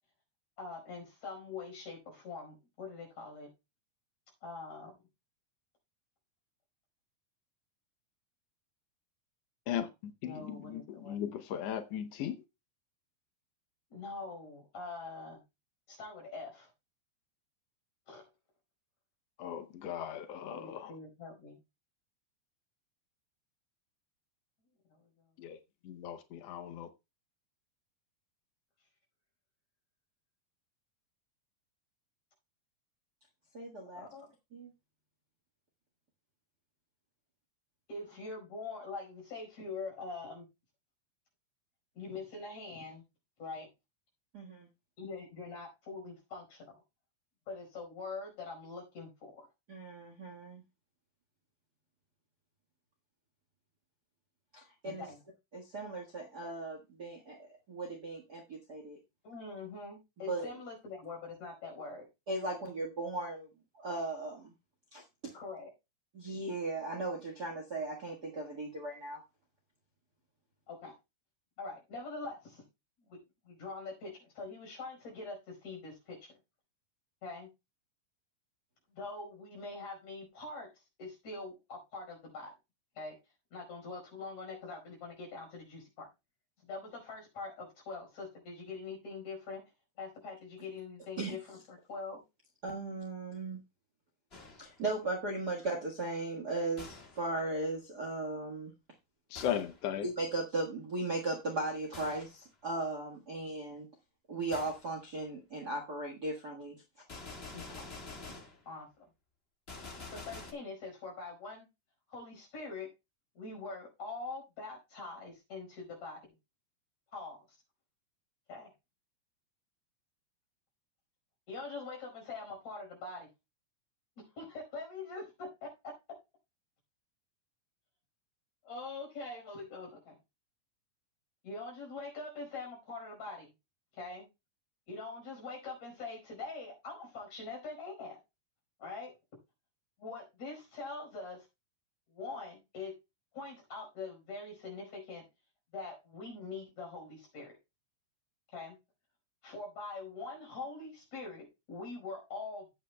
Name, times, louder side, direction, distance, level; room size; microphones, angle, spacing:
voice 1, 0.6-3.5 4.4-5.0 10.2-11.2 13.9-15.4 15.9-16.7 18.1-18.2 20.5-21.6 24.9-25.1 33.9-34.3 37.9-40.5 42.0-43.0 43.4-43.7 45.0-46.8 47.5-49.5 54.9-55.2 59.2-62.1 65.3-65.7 70.7-70.9 71.6-72.6 73.0-73.2 73.4-76.4 77.2-77.5 78.9-80.7 81.0-82.5 83.0-83.2 83.5-86.1 86.6-89.6 90.0-92.2 107.5-107.9 108.7-109.1 110.1-111.7 112.1-112.9 113.3-116.2 117.1-117.4 118.5-118.7 121.5-123.3 124.4-125.9 128.6-130.2 131.4-133.5 133.9-134.3 134.9-138.2 138.8-139.1 140.0-141.5 142.1-142.9 143.3-145.2 145.7-147.6 148.5-148.8 149.4-152.8, left 3 dB, 55° left, 6.0 m, -44 dB
voice 2, 9.7-12.4 19.4-20.9 25.4-25.6 25.8-26.9 99.3-100.1, left 10 dB, 90° left, 1.4 m, -37 dB
voice 3, 33.5-34.1 34.5-34.7 44.3-44.7 49.7-50.6 54.5-55.1 55.5-59.0 60.3-60.5 62.3-63.5 63.8-64.5 64.9-65.3 66.1-69.2 91.2-91.4 92.6-93.6 94.6-98.7 100.0-103.9 104.3-106.7, right 2 dB, 45° right, 1.4 m, -37 dB
Gunshot gunfire, 94.3-94.8 96.8-97.3 99.3-99.8 101.9-102.4 104.5-104.9 107.1-108.6 109.7-110.5, left 3 dB, 35° left, 1.0 m, -47 dB
17.5 x 8.4 x 2.2 m
omnidirectional pair, 3.9 m